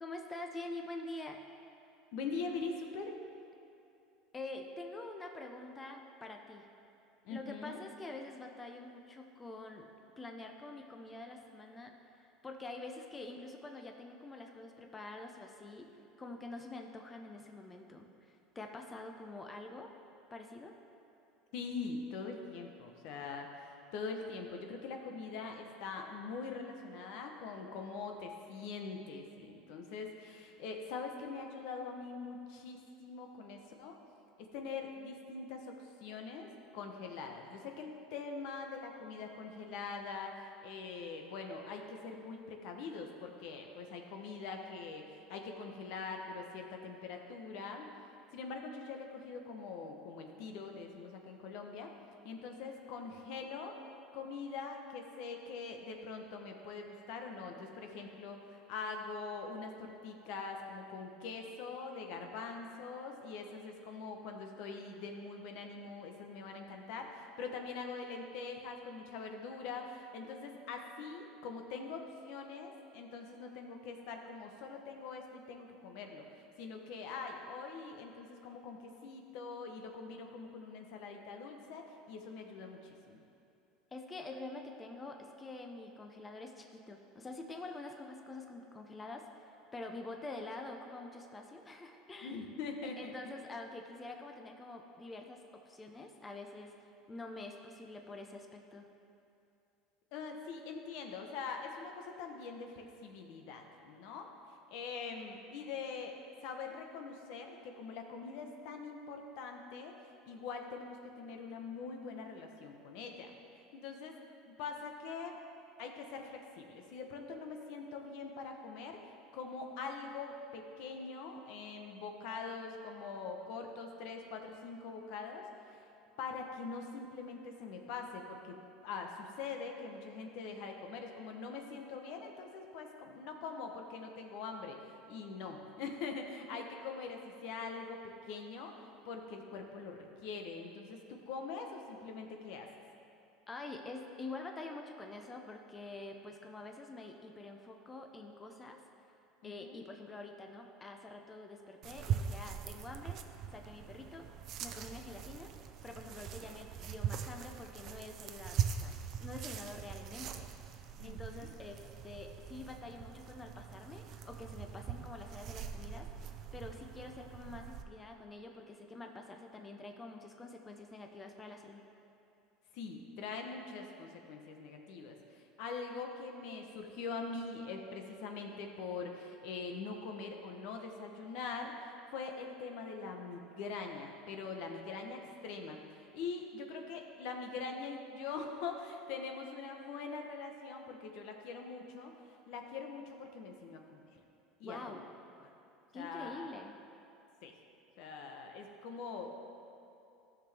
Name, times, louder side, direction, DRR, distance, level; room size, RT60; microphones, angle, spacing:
voice 1, 0.0-1.4 4.3-6.7 7.3-19.9 20.3-20.7 83.9-89.3 89.7-92.7 93.0-98.9 143.5-148.8 149.4-153.2 153.5-154.3 154.6-155.5 155.8-171.8 194.6-195.0 195.9-196.7, left 2 dB, 20° left, 3 dB, 0.7 m, -47 dB
voice 2, 2.1-3.1 7.2-7.8 21.5-34.0 34.5-47.9 48.3-51.9 52.2-53.8 54.1-83.2 92.2-93.1 100.1-104.3 104.7-106.2 106.4-113.3 113.7-114.2 114.5-115.4 115.8-119.0 119.3-125.8 126.2-128.6 128.8-138.0 138.3-142.7 149.4-149.8 161.0-161.5 172.7-192.1 192.5-194.2 194.6-195.0 195.9-196.5 197.4-197.5 198.0-199.3, left 4 dB, 70° left, 3 dB, 0.9 m, -43 dB
sound 1, 151.8-167.8, right 8 dB, 50° right, 0.5 m, -41 dB
13.5 x 6.1 x 3.4 m, 2.7 s
supercardioid pair, 115°, 0 cm